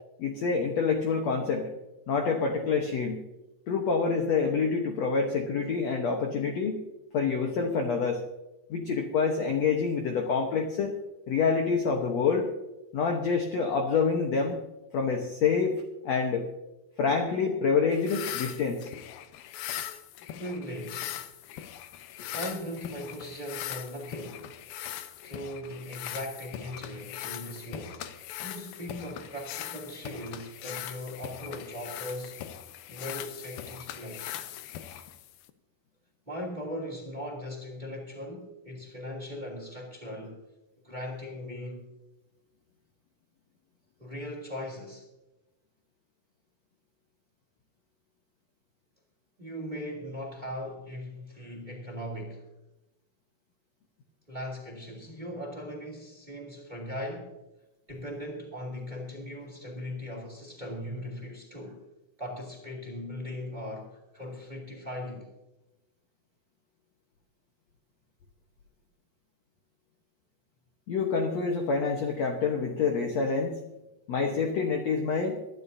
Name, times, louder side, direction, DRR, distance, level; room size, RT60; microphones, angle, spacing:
voice 1, 0.2-1.7 2.1-3.2 3.7-6.8 7.1-8.2 8.7-11.0 11.3-12.5 12.9-14.6 14.9-16.5 17.0-18.9 70.9-73.5 74.1-75.4, left 5 dB, 65° left, 2 dB, 1.8 m, -27 dB
sound 1, 17.9-35.5, left 12 dB, 80° left, 2.5 m, -40 dB
voice 2, 20.2-21.2 22.3-24.5 25.2-28.0 28.4-32.4 32.9-34.3 36.3-40.4 40.8-41.9 44.0-45.1 49.4-52.4 54.3-57.3 57.9-61.8 62.2-65.3, left 1 dB, 15° right, 1 dB, 2.2 m, -39 dB
24.0 x 11.5 x 2.7 m, 0.98 s
omnidirectional pair, 4.4 m